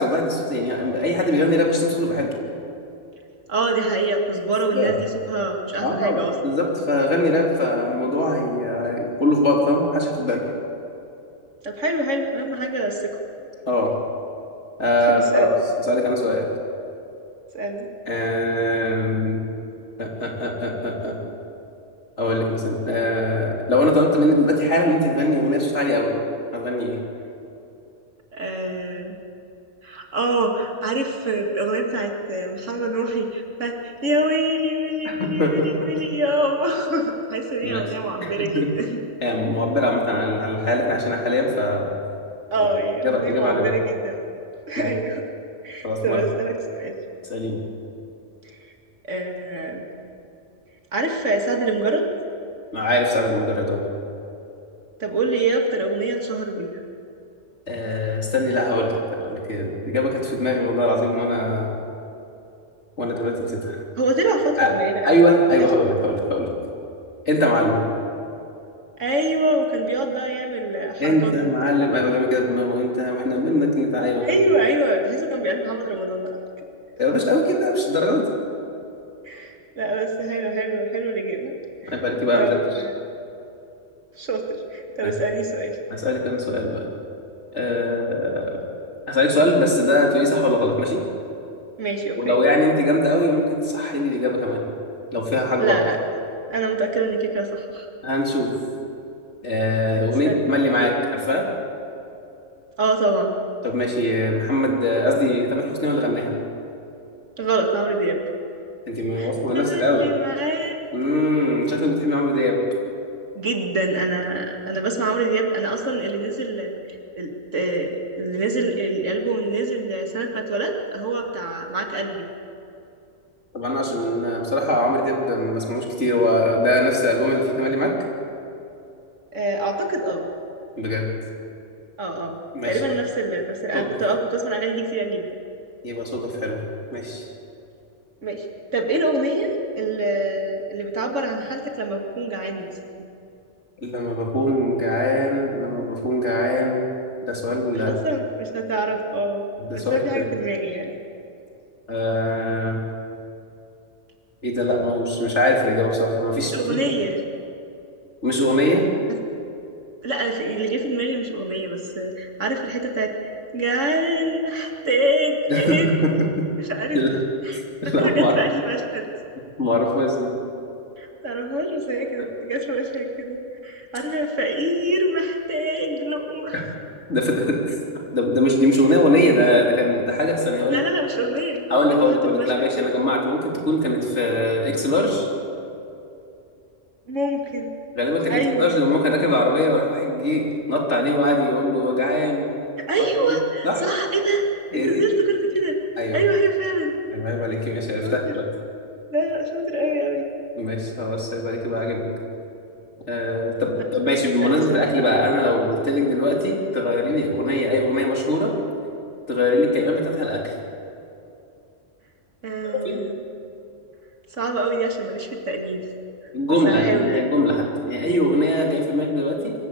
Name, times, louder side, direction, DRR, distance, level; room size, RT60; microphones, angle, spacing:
voice 1, 0.0-2.3 4.7-5.0 5.8-10.4 13.7-13.9 14.8-15.5 15.9-16.4 18.1-19.4 20.0-21.2 22.2-26.1 26.5-27.0 35.0-35.7 37.6-37.8 38.2-38.7 39.2-41.9 43.0-43.7 44.8-44.9 45.8-46.2 47.3-47.6 52.7-53.8 57.7-61.8 63.0-63.8 64.6-64.7 65.0-66.5 67.3-67.8 71.0-74.4 77.0-78.3 81.9-82.6 85.0-85.1 86.0-86.8 87.5-88.6 89.1-91.0 92.2-94.6 95.1-95.8 98.0-98.5 99.4-101.4 103.6-106.3 108.9-110.1 110.9-112.6 123.5-127.9 130.8-131.0 132.5-133.0 133.7-133.9 135.8-136.6 136.9-137.3 143.8-146.8 147.3-148.0 149.6-150.3 151.9-152.8 154.4-156.5 156.8-156.9 158.2-158.9 165.5-166.1 166.4-166.5 166.9-167.1 167.5-168.3 169.6-170.3 176.5-176.6 177.1-177.6 178.1-180.8 181.7-185.3 188.0-192.5 193.2-193.3 193.6-193.8 194.7-195.0 196.0-196.2 197.1-198.4 200.6-202.0 203.1-208.5 209.3-210.4 212.8-213.0 216.3-219.5, left 1 dB, 70° left, -1 dB, 3.7 m, -21 dB
voice 2, 3.5-6.5 11.6-13.1 15.1-15.5 17.5-17.9 28.3-29.2 29.8-38.9 42.5-44.2 44.7-45.2 45.6-46.9 48.4-48.6 49.1-49.8 50.9-52.1 55.0-56.8 64.0-65.2 69.0-71.7 74.2-76.4 79.3-81.5 81.8-81.9 82.3-82.9 84.2-85.7 91.8-92.4 95.6-96.0 96.5-97.9 100.2-100.4 102.8-103.3 107.4-108.2 109.2-110.7 113.3-122.3 129.3-130.2 132.0-132.4 132.7-135.2 138.2-138.5 138.7-142.7 143.0-143.1 147.7-149.4 149.7-150.9 156.4-157.2 159.1-159.2 160.0-166.1 166.6-167.0 167.5-167.6 168.0-169.0 171.0-176.6 180.7-181.6 182.4-182.5 187.1-187.7 188.3-188.7 192.9-194.4 194.7-195.8 196.1-197.0 198.0-198.3 199.1-200.2 203.8-204.1 204.4-204.9 212.4-213.1 214.4-215.8 216.7-217.3, right 2 dB, 80° right, 2 dB, 2.5 m, -25 dB
24.5 x 14.0 x 8.4 m, 2.7 s
omnidirectional pair, 1.3 m